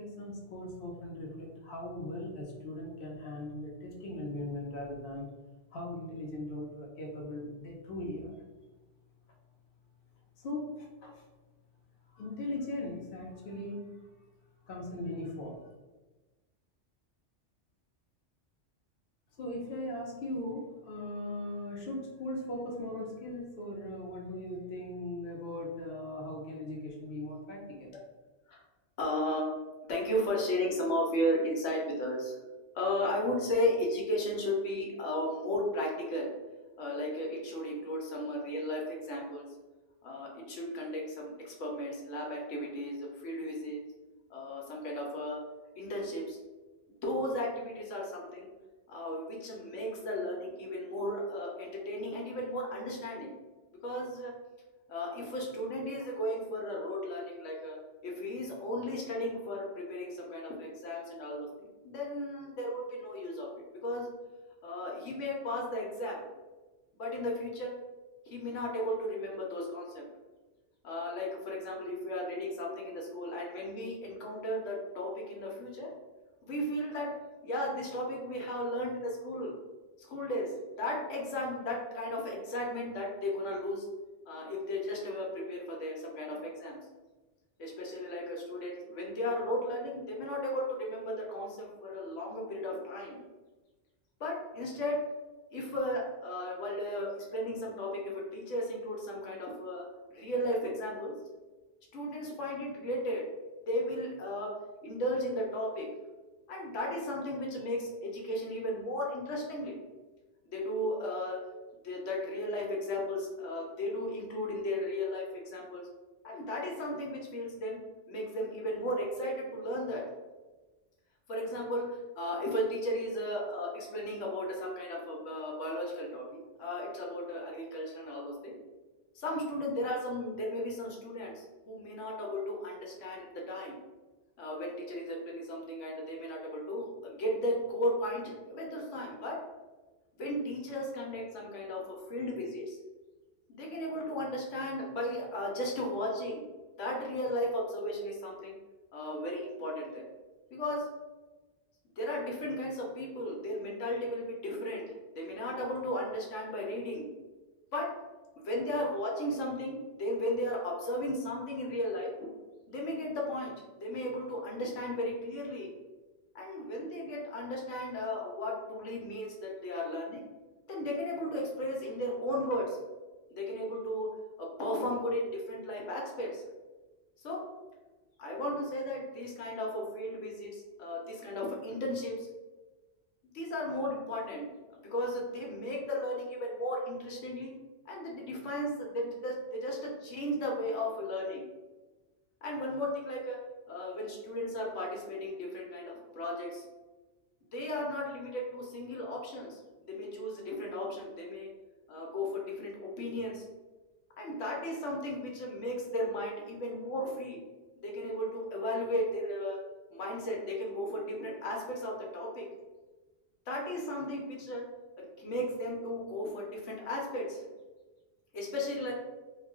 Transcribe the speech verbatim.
Exam scores often reflect how well a student can handle a testing environment rather than how intelligent or capable they truly are. So, intelligence actually comes in many forms. So, if I ask you, uh, should schools focus more on skills, or uh, what do you think about uh, how can education be more practical? Uh, Thank you for sharing some of your insight with us. Uh, I would say education should be uh, more practical. Uh, like uh, it should include some uh, real life examples. Uh, it should conduct some experiments, lab activities, field visits, uh, some kind of uh, internships. Those activities are something uh, which makes the learning even more uh, entertaining and even more understanding. Because uh, uh, if a student is going for a rote learning, like uh, if he is only studying for preparing some kind of exams and all those things, then there would be no use of it, because uh, he may pass the exam, but in the future he may not able to remember those concepts. Uh, like for example, if we are reading something in the school and when we encounter the topic in the future, we feel that yeah, this topic we have learned in the school school days, that exam, that kind of excitement that they're gonna lose uh, if they just uh, prepare for their some kind of exams. Especially like a student, when they are rote learning, they may not able to remember the concept for a longer period of time. But instead, if uh, uh, while uh, explaining some topic, if a teachers include some kind of uh, real life examples, students find it related. They will uh, indulge in the topic, and that is something which makes education even more interestingly. They do uh, the, that real life examples. Uh, they do include in their real life examples, and that is something which feels them makes them even more excited to learn that. For example, uh, if a teacher is uh, uh, explaining about some kind of a uh, biological topic, uh, it's about uh, agriculture and all those things. Some students, there are some, there may be some students who may not able to understand the time uh, when teacher is explaining something, and they may not able to uh, get the core point with the time. But when teachers conduct some kind of a field visits, they can able to understand by uh, just watching. That real life observation is something uh, very important there, because there are different kinds of people, their mentality will be different. They may not able to understand by reading, but when they are watching something, they when they are observing something in real life, they may get the point, they may able to understand very clearly. And when they get understand uh, what truly means that they are learning, then they can able to express in their own words. They can able to uh, perform good in different life aspects. So I want to say that these kind of uh, field visits, uh, these kind of internships, these are more important, because they make the learning even more interestingly, and they defines they, they just uh, change the way of learning. And one more thing, like uh, uh, when students are participating in different kind of projects, they are not limited to single options. They may choose different options, they may uh, go for different opinions, and that is something which uh, makes their mind even more free. They can able to evaluate their uh, mindset, they can go for different aspects of the topic. That is something which uh, makes them to go for different aspects. Especially like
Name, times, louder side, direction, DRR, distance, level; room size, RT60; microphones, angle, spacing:
voice 1, 0.0-5.3 5.7-8.3 10.4-11.2 12.1-13.9 14.7-15.7 19.4-28.0, left 1 dB, 55° left, -1 dB, 0.8 m, -39 dB
voice 2, 29.0-29.6 29.9-32.4 32.7-36.3 36.8-39.4 40.0-43.8 44.3-45.4 45.8-46.4 47.0-48.5 48.9-53.3 53.8-54.3 54.9-57.8 58.0-63.5 63.8-64.1 64.6-66.2 67.0-67.7 68.3-70.0 70.8-75.9 76.4-77.1 77.4-79.5 80.1-80.5 80.8-83.8 84.3-86.8 87.6-93.2 94.2-95.0 95.5-99.9 100.1-101.1 101.9-103.2 103.7-104.5 104.8-105.9 106.5-109.8 110.5-111.4 111.8-115.9 116.2-117.8 118.1-120.0 121.3-128.6 129.2-133.8 134.4-139.4 140.2-142.8 143.5-146.4 146.8-148.5 148.9-150.0 150.5-150.8 152.0-154.8 155.1-157.1 157.7-157.9 158.4-162.3 162.7-163.5 163.8-165.7 166.3-170.2 170.7-172.8 173.4-174.1 174.4-176.4 177.2-177.4 178.2-182.3 183.3-184.5 184.9-187.5 187.9-191.4 192.4-193.4 193.7-196.7 197.5-199.6 199.9-201.5 201.9-203.4 204.2-207.4 207.8-209.6 209.9-212.4 213.5-214.6 215.0-217.5 218.3-218.9, left 1 dB, 90° left, -1 dB, 1.1 m, -35 dB
2.3 x 2.1 x 3.4 m, 1.2 s
omnidirectional pair, 1.2 m